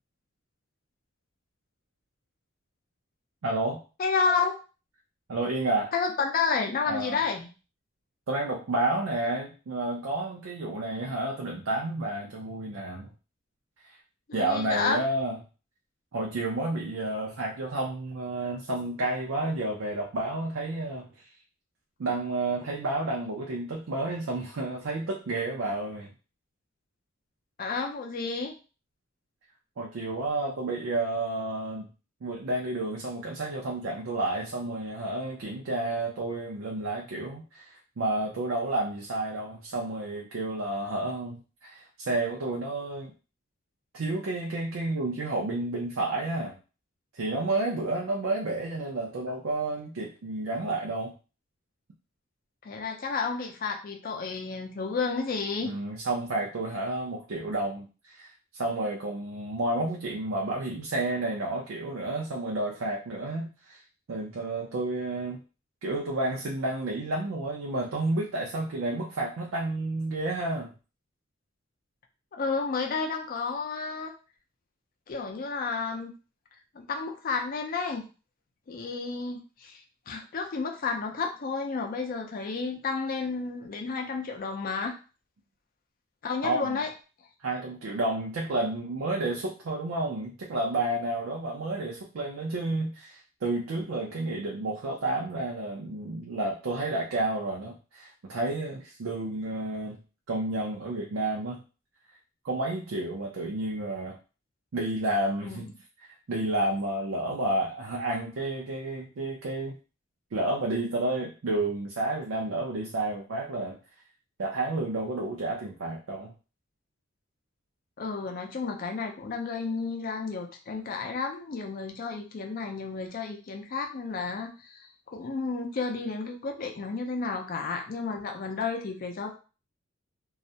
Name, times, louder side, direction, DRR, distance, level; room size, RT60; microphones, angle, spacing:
voice 1, 3.4-3.8 5.3-5.9 6.9-7.2 8.3-13.1 14.3-15.4 16.1-21.3 22.0-26.1 29.8-31.9 32.2-43.1 43.9-46.6 47.1-51.2 55.6-63.8 64.1-65.4 65.8-70.7 86.4-86.8 87.4-100.0 100.3-101.6 102.4-104.2 104.7-105.7 106.0-109.7 110.3-113.8 114.4-116.3, right 2 dB, 80° right, 0 dB, 0.4 m, -31 dB
voice 2, 4.0-4.6 5.9-7.5 14.3-15.0 27.6-28.5 52.6-55.7 72.4-74.1 75.1-76.1 76.7-78.1 78.7-85.0 86.2-86.9 105.4-105.6 118.0-129.4, left 4 dB, 45° left, 3 dB, 0.4 m, -31 dB
2.3 x 2.1 x 2.6 m, 0.33 s
head